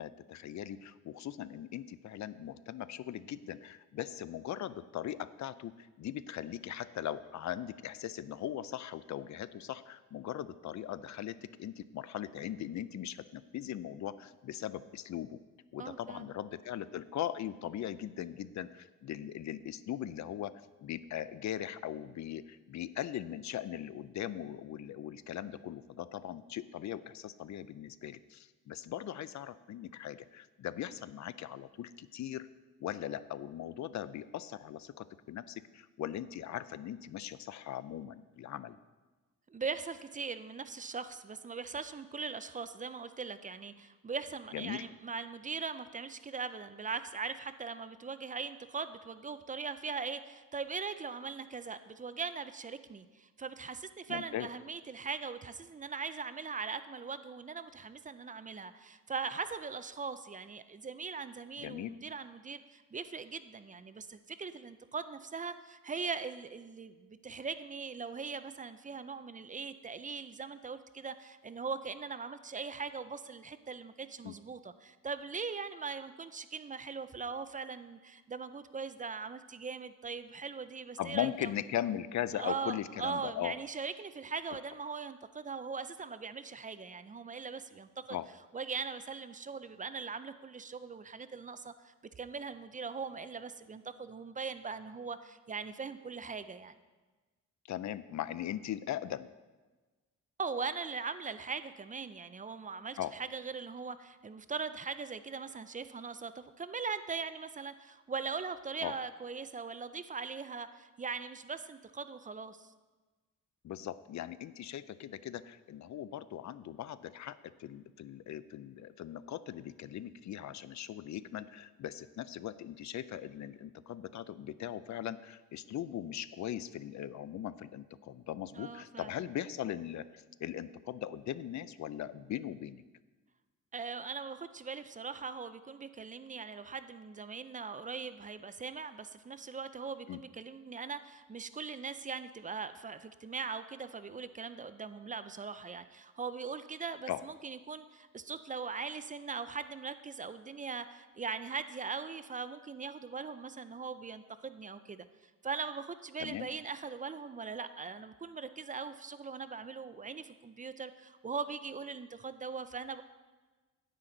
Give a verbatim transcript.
فتتخيّلي وخصوصًا إن أنتِ فعلًا مهتمة بشغلِك جدًا، بس مجرد الطريقة بتاعته دي بتخلّيكِ حتى لو عندِك إحساس إن هو صح وتوجيهاته صح، مجرد الطريقة دخلتِك أنتِ في مرحلة عِند إن أنتِ مش هتنفّذي الموضوع بسبب أسلوبه، وده إمم، طبعًا إمم. رَد فعل تلقائي وطبيعي جدًا، جدًا لل للأسلوب اللي هو بيبقى جارح أو بي بيقلل من شأن اللي قدّامه وال والكلام ده كلّه، فده طبعًا شيء طبيعي وإحساس طبيعي بالنسبة لِك. بس برضه عايز أعرف منِّك حاجة، ده بيحصل معاكِ على طول كتير والّا لأ؟ والموضوع ده بيأثّر على ثقتِك في نَفْسِك والّا أنتِ عارفة إن أنتِ ماشية صح عمومًا في العمل؟ بيحصل كتير من نفس الشخص، بس ما بيحصلش من كل الأشخاص زي ما قُلت لك، يعني بيحصل م جميل، يعني مع المديرة ما بتعملش كده أبدًا، بالعكس عارف حتى لمّا بتواجه أي انتقاد بتوجّهه بطريقة فيها إيه، طيب إيه رأيك لو عملنا كذا؟ بتواجهها إنها بتشاركني، فبتحسسني فعلًا ممتاز، بأهمية الحاجة وبتحسسني إن أنا عايزة أعملها على أكمل وجه وإن أنا متحمسة إن أنا أعملها، فحسب الأشخاص يعني زميل عن زميل جميل، ومدير عن مدير بيفرق جدًا يعني، بس فكرة الانتقاد نفسها هي ال اللي بتحرجني لو هي مثلًا فيها نوع من الإيه، التقليل زي ما أنت قُلت كده، إن هو كأن أنا ما عملتش أي حاجة وباصّ للحتّة اللي ما كانتش إمم، مضبوطة، طب ليه يعني ما ما تكونش كلمة حلوة في الأول، آه فعلًا ده مجهود كويس، ده عملتِ جامد، طيب حلوة دي، بس طَب إيه رأيك ممكن لو نكمّل كذا أو كل آه، الكلام ده، آه، آه، يعني يشاركني في الحاجة بدل بالضبط، ما هو ينتقدها وهو أساسًا ما بيعملش حاجة، يعني هو ما إلا بس بينتقد آه، وآجي أنا باسلِّم الشغل بيبقى أنا اللي عاملة كل الشغل والحاجات اللي ناقصة بتكمّلها المديرة وهو ما إلا بس بينتقد ومبيّن بقى إن هو يعني فاهم كل حاجة يعني. تمام، مع إن أنتِ الأقدم، آه، وأنا اللي عاملة الحاجة كمان، يعني هو ما عملش آه، الحاجة غير اللي هو المفترض حاجة زي كده مثلًا شايفها ناقصة، طب كمّلها أنت يعني مثلًا، والّا قولها آه. بطريقة كويسة، والّا ضيف عليها، يعني مش بس انتقاد وخلاص. بالضبط، يعني أنتِ شايفة كده، كده إن هو برضه عنده بعض الحق في ال في ال آآ في ال في النقاط اللي بيكلّمِك فيها عشان الشغل يكمل، بس في نفس الوقت أنتِ شايفة إن الانتقاد بتاعته بتاعه فعلًا أسلوبه مش كويس في ال آآ عمومًا في الانتقاد، ده مضبوط؟ آه طب هل فعلًا. بيحصل ال الانتقاد ده قدّام الناس والّا بينه وبينِك؟ آآ أنا ما باخدش بالي بصراحة، هو بيكون بيكلمني يعني لو حد من زمايلنا قريب هيبقى سامع، بس في نفس الوقت هو بيكون إمم، بيكلمني أنا، مش كل الناس يعني بتبقى ف في اجتماع أو كده فبيقول الكلام ده قدّامهم، لأ بصراحة يعني، هو بيقول كده بس آه، ممكن يكون الصوت لو عالي سِنّة أو حد مركّز أو الدنيا يعني هادية أوي، فممكن ياخدوا بالهم مثلًا إن هو بينتقدني أو كده، فأنا ما باخدش بالي تمام، الباقيين أخدوا بالهم والّا لأ، أنا باكون مركّزة أوي في الشغل وأنا باعمله وعيني في الكمبيوتر، وهو بييجي يقول الانتقاد دوّة، فأنا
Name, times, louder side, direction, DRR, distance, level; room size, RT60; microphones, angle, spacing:
voice 1, 0.0-15.4 15.7-32.5 32.8-38.8 44.5-44.9 54.1-54.5 61.6-61.9 74.2-74.3 81.0-83.5 88.1-88.3 97.7-99.3 103.0-103.1 108.8-108.9 113.6-132.8 140.1-140.2 147.1-147.2 156.2-156.5, left 11 dB, 60° left, 16 dB, 0.5 m, -39 dB
voice 2, 15.8-16.3 39.5-81.5 82.3-88.2 88.5-96.7 100.4-112.7 128.5-129.1 133.7-155.1 155.4-163.0, right 5 dB, 25° right, 12 dB, 0.4 m, -40 dB
10.0 x 9.1 x 3.9 m, 1.3 s
cardioid pair, 105°, 33 cm